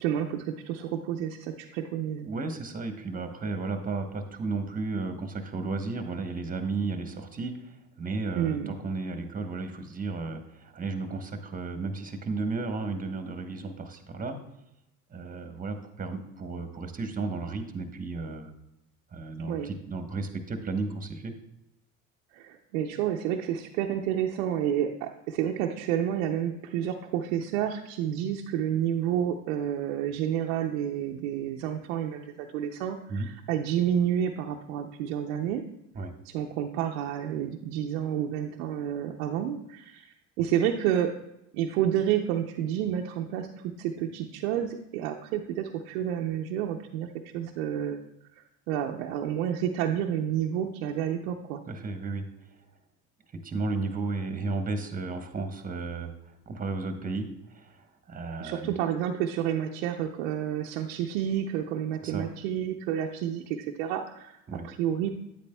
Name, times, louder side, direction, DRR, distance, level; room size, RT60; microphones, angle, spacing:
voice 1, 0.0-2.3 8.4-8.8 19.5-19.7 22.3-35.6 36.3-41.1 41.5-48.0 48.7-51.6 58.4-65.1, right 10 dB, 85° right, 2 dB, 0.6 m, -30 dB
voice 2, 2.2-14.4 15.1-18.5 19.1-21.3 33.1-33.3 35.9-36.1 51.7-52.2 53.4-58.7 62.0-62.2 64.5-64.7, right 3 dB, 20° right, 6 dB, 1.1 m, -34 dB
9.3 x 8.3 x 2.2 m, 0.84 s
supercardioid pair, 85°, 40 cm